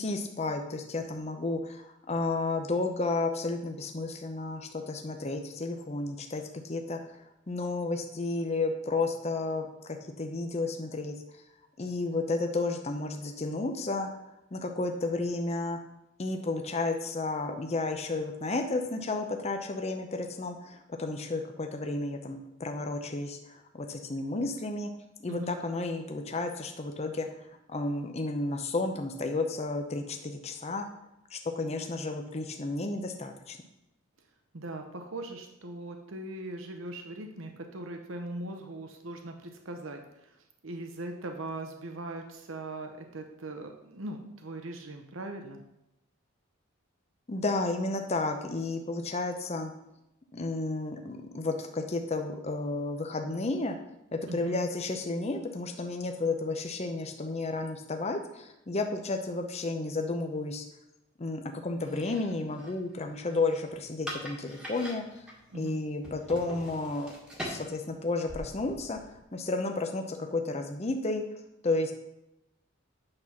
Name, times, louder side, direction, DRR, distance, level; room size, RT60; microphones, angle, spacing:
voice 1, 0.0-7.2 7.5-11.1 11.8-14.1 14.5-15.8 16.2-24.9 25.2-27.3 27.7-30.8 31.3-33.6 47.3-49.7 50.3-53.8 54.1-60.6 61.2-65.0 65.5-67.1 67.4-69.0 69.3-71.2 71.6-71.9, left 3 dB, 30° left, 5 dB, 0.6 m, -32 dB
voice 2, 25.3-25.6 34.5-40.0 40.6-45.6 54.3-54.6 65.5-65.8, right 2 dB, 75° right, 5 dB, 0.9 m, -40 dB
sound 1, 61.8-69.2, equal, 5° right, 1.4 m, -44 dB
8.8 x 4.0 x 5.8 m, 0.87 s
head